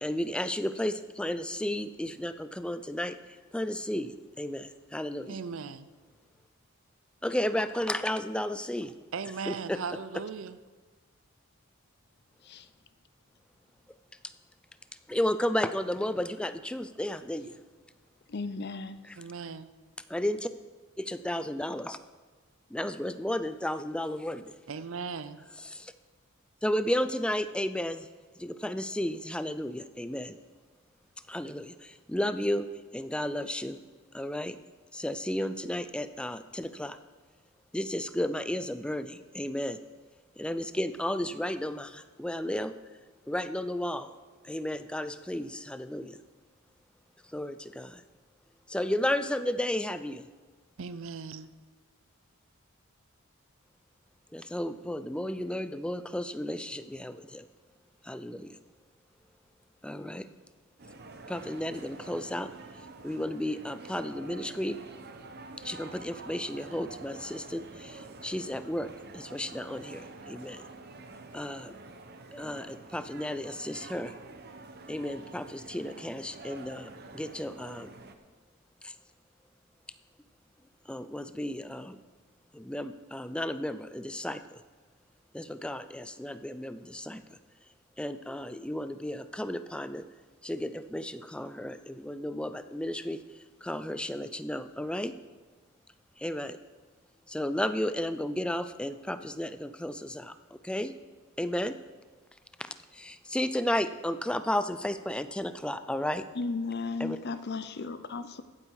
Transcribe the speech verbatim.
And we ask you to place, plant a seed. If you're not going to come on tonight, plant a seed. Amen. Hallelujah. Amen. Okay, everybody plant a one thousand dollar seed. Amen. Hallelujah. You won't come back on no more, but you got the truth there, didn't you? Amen. Amen. I didn't take, get your one thousand dollars. That was worth more than one thousand dollars, wasn't it? Amen. So we'll be on tonight. Amen. You can plant the seeds. Hallelujah. Amen. Hallelujah. Love you, and God loves you. All right? So I'll see you on tonight at uh, ten o'clock. This is good. My ears are burning. Amen. And I'm just getting all this writing on my, where I live, writing on the wall. Amen. God is pleased. Hallelujah. Glory to God. So you learned something today, have you? Amen. That's the whole point. The more you learn, the more closer relationship you have with him. Hallelujah. All right. Prophet Natty going to close out. We want to be a part of the ministry. She's going to put the information you hold to my assistant. She's at work. That's why she's not on here. Amen. Uh, uh, Prophet Natty assists her. Amen. Prophet Tina Cash. And uh, get your, uh, uh, wants to be uh, a mem uh, not a member, a disciple. That's what God asked, not to be a member, a disciple. And uh, you want to be a covenant partner, she'll get information, call her. If you want to know more about the ministry, call her, she'll let you know. All right? Amen. So love you, and I'm going to get off, and Prophet's Nat is going to close us out. Okay? Amen? See you tonight on Clubhouse and Facebook at ten o'clock. All right? Amen. Every God bless you, Apostle.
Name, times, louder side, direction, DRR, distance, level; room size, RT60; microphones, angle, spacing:
voice 1, 0.0-5.4 7.2-8.9 9.5-9.8 15.1-17.5 19.1-19.2 20.1-20.5 21.0-22.0 22.7-24.5 25.6-25.9 26.6-28.1 28.4-30.4 31.3-32.7 32.9-33.8 34.1-34.6 34.9-37.0 37.7-39.8 40.4-42.7 43.3-44.1 44.4-46.2 47.3-48.0 48.7-50.2 54.3-57.4 58.0-58.6 59.8-60.3 61.3-62.5 63.0-64.8 65.6-70.6 71.3-71.7 72.3-74.1 74.9-77.9 78.8-78.9 80.9-82.0 82.5-84.6 85.3-87.2 88.0-90.0 90.4-93.2 93.6-95.1 96.2-96.6 97.3-100.4 100.6-100.9 101.4-101.8 102.6-106.2 107.0-107.2, left 1 dB, 5° left, 11 dB, 0.4 m, -33 dB
voice 2, 5.3-5.9 9.1-10.6 19.2-19.7 24.7-25.4 50.8-51.5, right 5 dB, 65° right, 13 dB, 0.6 m, -38 dB
voice 3, 18.3-19.0 106.4-108.4, left 3 dB, 50° left, 13 dB, 0.6 m, -35 dB
sound 1, 60.8-78.2, right 3 dB, 50° right, 0.9 m, -47 dB
15.0 x 8.7 x 4.8 m, 1.4 s
head